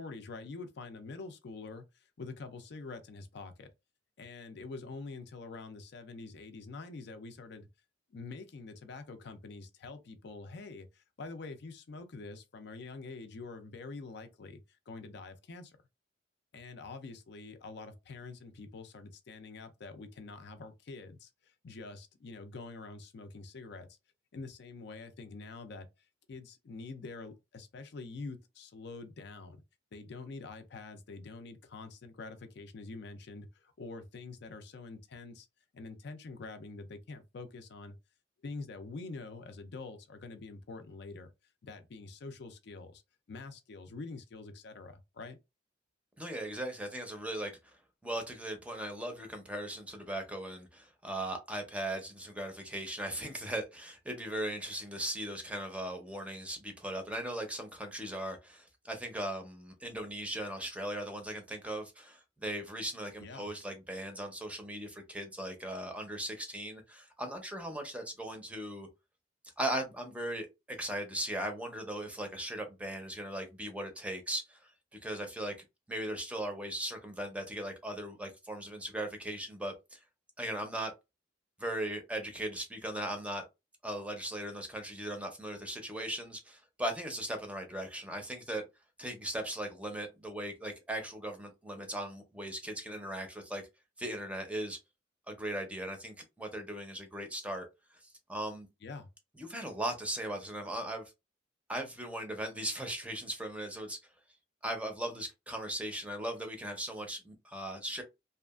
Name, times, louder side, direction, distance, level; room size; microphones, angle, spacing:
voice 1, 0.0-3.7 4.2-7.7 8.1-15.8 16.5-24.0 24.3-25.9 26.3-29.6 29.9-35.5 35.7-38.0 38.4-41.3 41.6-43.0 43.3-45.4 63.2-63.5 98.8-99.1, left 3 dB, 60° left, 0.4 m, -46 dB
voice 2, 46.2-47.8 48.0-68.9 69.6-74.7 75.0-75.5 75.9-80.0 80.4-80.9 81.6-83.4 83.8-88.6 89.0-93.6 94.0-94.8 95.3-97.7 98.0-98.7 99.4-101.0 101.7-104.0 104.6-108.0, right 1 dB, 5° right, 0.6 m, -38 dB
2.8 x 2.4 x 2.3 m
head